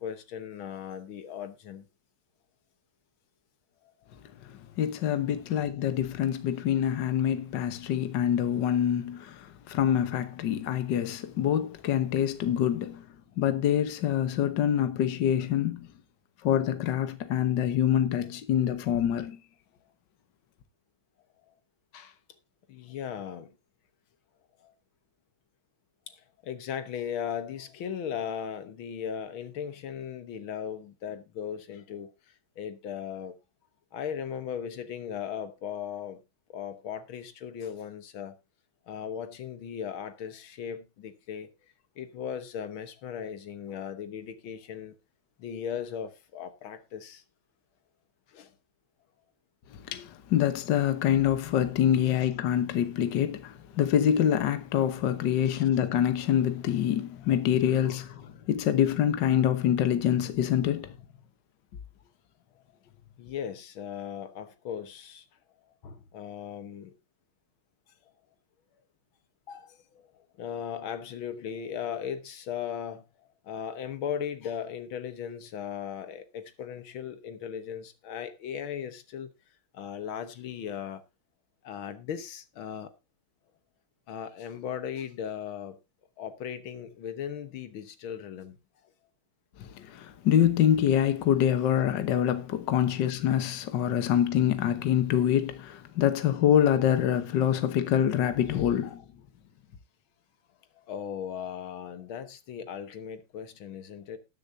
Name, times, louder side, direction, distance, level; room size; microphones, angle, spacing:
voice 1, 0.0-1.9 21.9-22.2 22.7-23.5 24.6-24.7 26.1-33.3 33.9-36.2 36.5-38.3 38.9-41.5 42.0-45.0 45.4-47.2 48.3-48.5 55.5-55.7 57.7-58.2 63.2-65.3 65.8-67.0 69.5-79.3 79.7-81.0 81.6-82.9 84.1-85.8 86.2-88.6 98.8-99.0 100.8-104.2, left 8 dB, 85° left, 2.0 m, -37 dB
voice 2, 4.5-13.0 13.4-15.9 16.4-19.4 49.8-60.9 89.6-99.0, left 10 dB, 65° left, 1.7 m, -25 dB
19.5 x 6.9 x 2.7 m
omnidirectional pair, 2.2 m